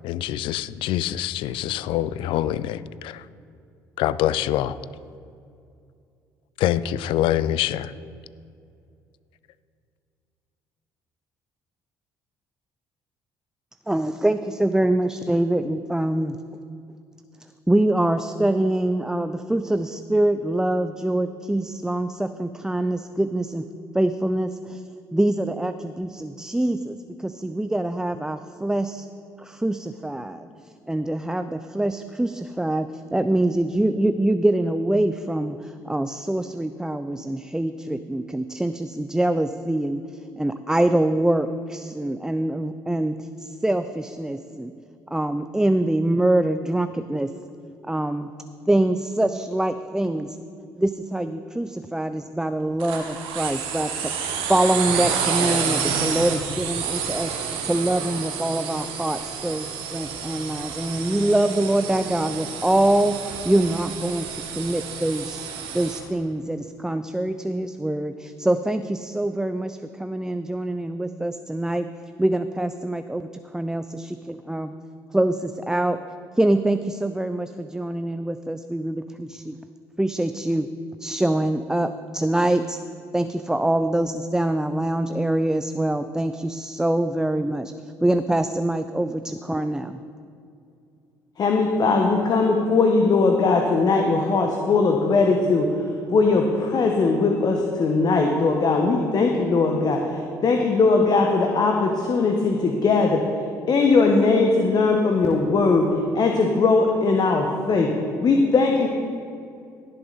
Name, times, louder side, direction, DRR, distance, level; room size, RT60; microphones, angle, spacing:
voice 1, 0.0-3.2 4.0-4.8 6.6-7.9, left 12 dB, 70° left, 17 dB, 0.4 m, -25 dB
voice 2, 13.9-16.4 17.7-23.6 23.9-24.8 25.1-27.0 27.2-29.1 29.4-30.5 30.9-40.0 40.4-43.1 43.4-44.7 45.1-47.3 47.9-48.3 48.7-50.4 50.8-53.9 54.5-57.3 57.6-65.5 65.7-71.9 72.2-73.3 73.5-74.7 75.1-76.0 76.4-79.6 80.0-80.7 81.0-82.8 83.1-87.7 88.0-90.0, right 1 dB, 5° right, 10 dB, 0.5 m, -24 dB
sound 1, 52.8-66.0, right 6 dB, 75° right, 1.4 m, -29 dB
voice 3, 91.4-95.7 96.1-100.0 100.4-103.2 103.7-105.9 106.1-107.9 108.2-108.9, left 3 dB, 45° left, 2 dB, 1.2 m, -19 dB
17.0 x 7.7 x 4.1 m, 2.5 s
hypercardioid pair, 55°, 9 cm